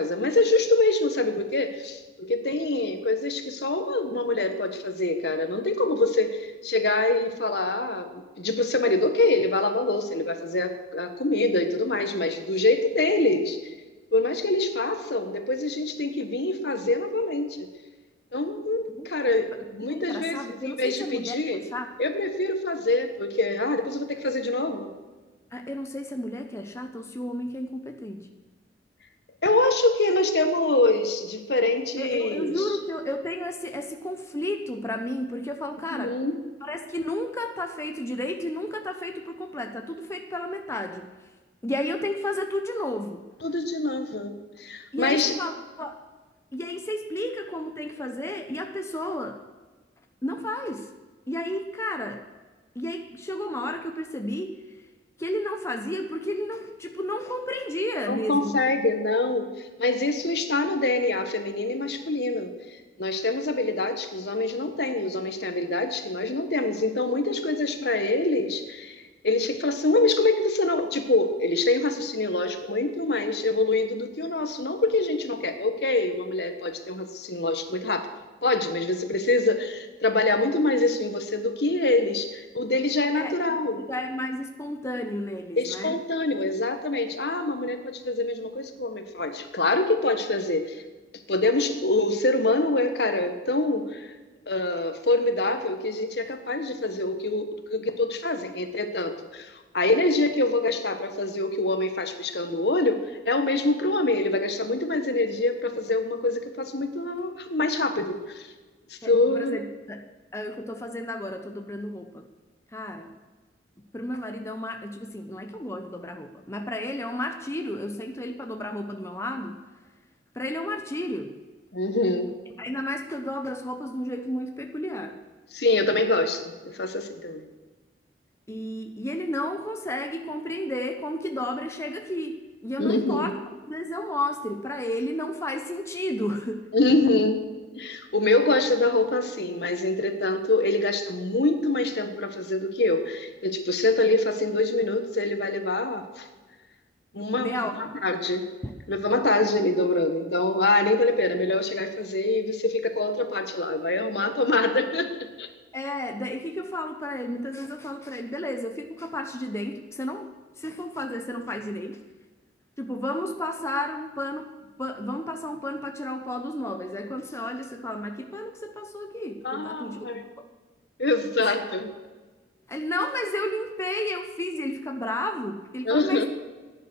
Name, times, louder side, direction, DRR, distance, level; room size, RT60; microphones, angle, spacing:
voice 1, 0.0-13.6 14.1-17.7 18.3-21.6 22.0-24.9 29.4-32.8 35.9-36.4 43.4-44.3 44.6-45.4 58.1-59.5 59.8-62.5 63.0-69.0 69.2-78.1 78.4-83.8 85.6-90.8 91.3-94.1 94.5-108.5 108.9-109.6 121.7-122.3 125.5-127.4 132.8-133.3 136.7-137.4 137.8-146.3 147.1-148.5 148.9-155.5 169.4-170.3 171.0-171.9 175.8-176.3, left 2 dB, 70° left, 7 dB, 1.5 m, -25 dB
voice 2, 19.0-19.3 19.9-21.9 25.5-28.2 32.0-36.1 36.6-41.1 41.6-43.2 44.9-45.5 45.8-46.0 46.5-49.4 50.2-50.9 51.3-52.2 52.7-54.6 55.2-58.5 83.2-83.3 83.9-86.0 109.0-109.6 109.9-110.0 110.3-112.3 112.7-113.1 113.9-119.5 120.3-121.3 122.6-125.1 128.5-132.3 132.6-133.3 133.7-136.7 147.4-147.7 148.6-148.7 155.7-160.3 160.6-162.0 162.8-164.4 164.8-170.2 171.4-171.5 172.7-176.3, left 1 dB, 15° left, 4 dB, 1.0 m, -32 dB
15.5 x 10.5 x 6.4 m, 1.3 s
head